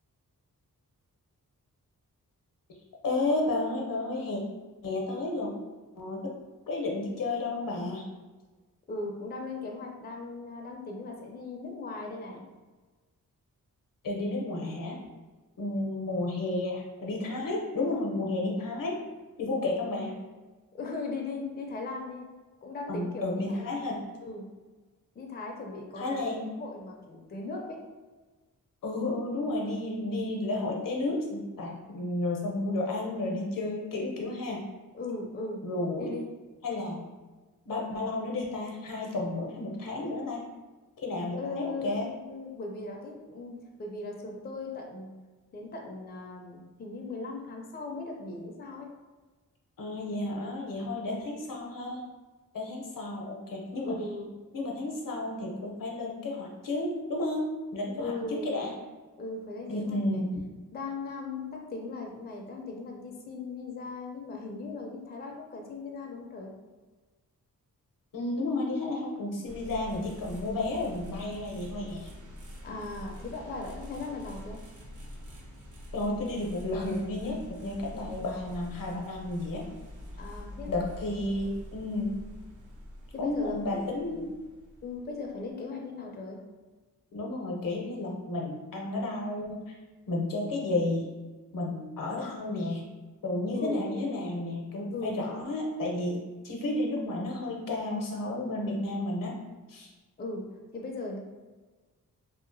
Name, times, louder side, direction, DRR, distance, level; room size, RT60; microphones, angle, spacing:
voice 1, 3.0-4.4 4.8-5.5 6.0-6.3 6.7-8.1 14.0-15.0 15.6-19.0 19.4-20.2 22.9-24.0 26.0-26.5 28.8-34.6 35.6-36.2 36.6-37.0 37.7-40.4 41.0-42.1 49.8-52.0 52.5-54.0 54.5-58.7 59.7-60.4 68.1-72.1 75.9-79.7 80.7-82.2 83.2-84.3 87.1-89.7 90.1-91.1 91.5-92.8 93.2-99.4 99.7-99.9, left 2 dB, 70° left, -1 dB, 0.7 m, -32 dB
voice 2, 8.9-12.4 20.7-22.2 22.6-23.8 24.2-24.5 25.2-27.8 34.9-35.6 36.0-36.3 41.3-45.1 45.5-48.9 53.8-54.3 57.9-58.6 59.2-60.2 60.7-66.5 72.6-74.6 80.2-80.7 83.1-84.3 84.8-86.4 93.5-93.8 94.9-95.2 100.2-100.4 100.7-101.2, left 3 dB, 30° left, 0 dB, 0.5 m, -38 dB
sound 1, 69.5-85.5, left 1 dB, 60° right, 0.7 m, -45 dB
2.8 x 2.4 x 2.6 m, 1.3 s
cardioid pair, 70°, 35 cm